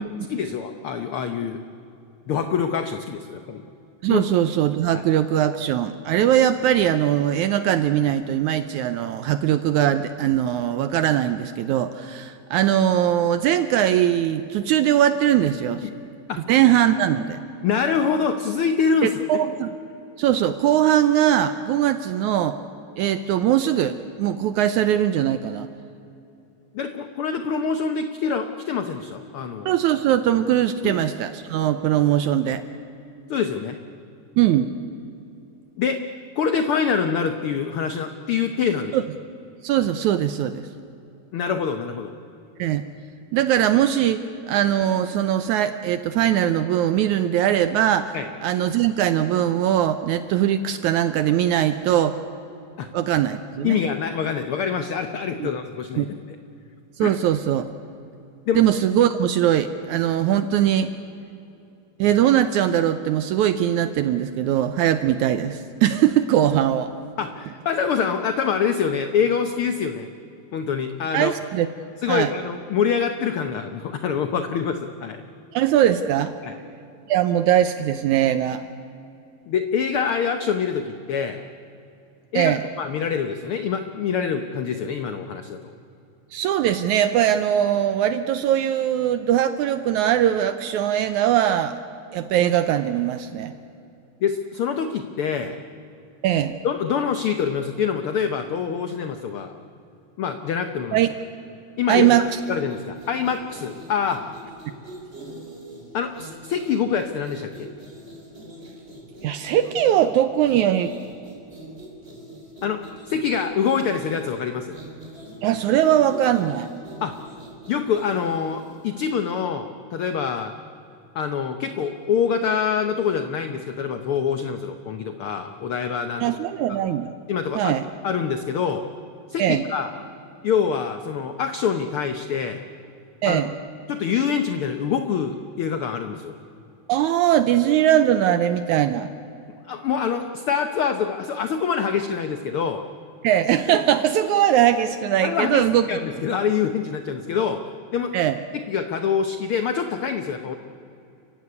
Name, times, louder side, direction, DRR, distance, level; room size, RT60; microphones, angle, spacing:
voice 1, 0.3-1.6 2.3-3.6 4.1-4.2 15.8-15.9 16.3-16.4 17.6-19.1 26.7-29.7 30.8-31.0 33.3-33.8 35.8-36.0 36.4-39.0 41.3-42.1 48.1-48.3 52.8-52.9 53.6-56.1 57.0-57.1 58.5-58.6 67.2-70.1 70.5-71.3 72.0-75.2 76.4-76.5 79.5-81.4 82.3-85.7 94.2-95.6 96.6-99.5 100.2-101.0 101.8-102.1 102.5-104.2 105.9-107.7 112.6-112.8 113.1-114.8 117.0-117.1 117.7-120.5 121.1-126.4 126.7-126.8 127.3-127.7 128.0-128.8 129.3-129.9 130.4-132.6 133.3-133.5 133.9-136.4 139.7-142.8 145.2-145.6 145.9-147.6 147.9-148.1 148.7-150.5, left 7 dB, 75° left, 8 dB, 1.2 m, -25 dB
voice 2, 4.0-15.9 16.5-17.4 19.0-19.7 20.2-22.6 23.0-25.7 29.7-32.6 34.4-34.7 38.9-39.0 39.6-40.7 42.6-42.9 43.3-44.2 44.5-48.2 48.4-52.2 52.9-53.8 55.4-55.5 56.0-56.1 57.0-57.7 58.6-60.9 62.0-66.9 71.1-71.7 72.1-72.3 75.5-76.3 77.1-78.6 82.3-82.6 86.3-91.8 92.1-93.5 96.2-96.5 100.9-101.1 101.9-102.4 109.2-111.0 115.4-116.7 126.2-127.1 127.6-127.9 129.4-129.7 133.2-133.5 136.9-139.1 143.2-146.0 148.1-148.4, right 11 dB, 75° right, 11 dB, 2.0 m, -20 dB
sound 1, 101.9-119.0, right 1 dB, 20° right, 3.9 m, -42 dB
29.5 x 15.5 x 9.6 m, 2.7 s
omnidirectional pair, 3.7 m